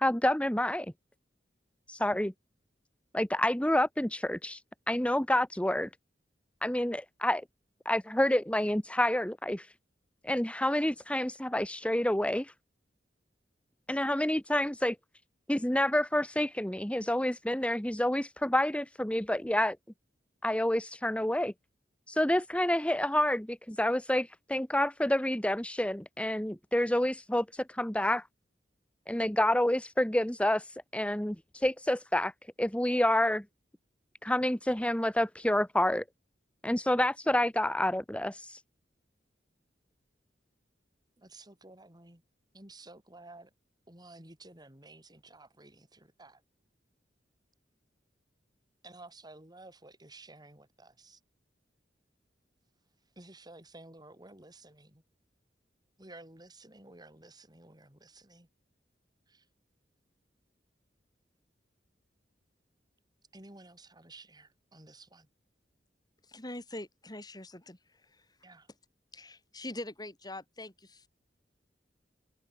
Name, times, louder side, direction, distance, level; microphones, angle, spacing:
voice 1, 0.0-0.9 1.9-2.3 3.1-4.6 4.9-5.9 6.6-7.4 7.8-9.7 10.2-12.5 13.9-15.0 15.5-19.8 20.4-21.5 22.1-28.2 29.1-32.3 32.6-33.4 34.2-36.0 36.6-38.6, left 1 dB, 5° left, 1.2 m, -28 dB
voice 2, 41.2-42.2 42.5-43.5 43.9-46.4 48.8-51.2 53.2-55.0 56.0-58.5 59.3-59.5 63.3-65.3 68.4-68.7, right 2 dB, 25° right, 5.7 m, -53 dB
voice 3, 66.3-67.8 68.1-68.2 69.1-71.1, left 1 dB, 25° left, 4.7 m, -43 dB
head